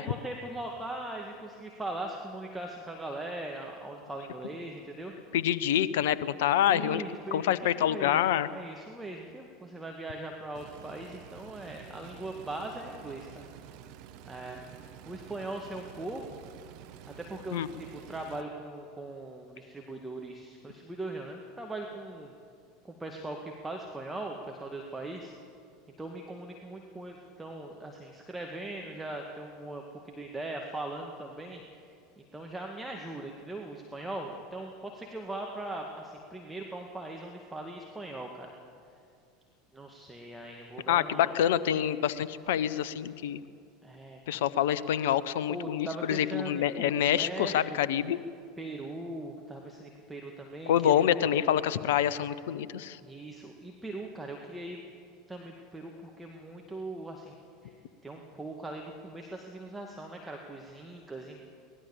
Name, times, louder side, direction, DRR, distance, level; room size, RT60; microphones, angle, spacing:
voice 1, 0.0-5.1 6.7-8.2 8.5-13.5 14.2-14.8 15.1-16.3 17.2-22.3 22.8-25.3 26.0-31.9 32.3-38.5 39.7-41.3 43.8-44.5 45.5-47.8 48.6-51.3 53.0-54.9 55.3-57.4 57.6-57.8 58.0-61.4, right 2 dB, 10° right, 1 dB, 2.1 m, -40 dB
voice 2, 5.3-7.0 7.3-8.5 17.5-17.7 40.9-43.4 44.3-48.2 50.7-53.0, left 10 dB, 65° left, 17 dB, 0.8 m, -27 dB
sound 1, 10.5-18.4, right 10 dB, 50° right, 1.2 m, -49 dB
24.0 x 19.0 x 7.3 m, 2.4 s
figure-of-eight pair, 75°, 0 cm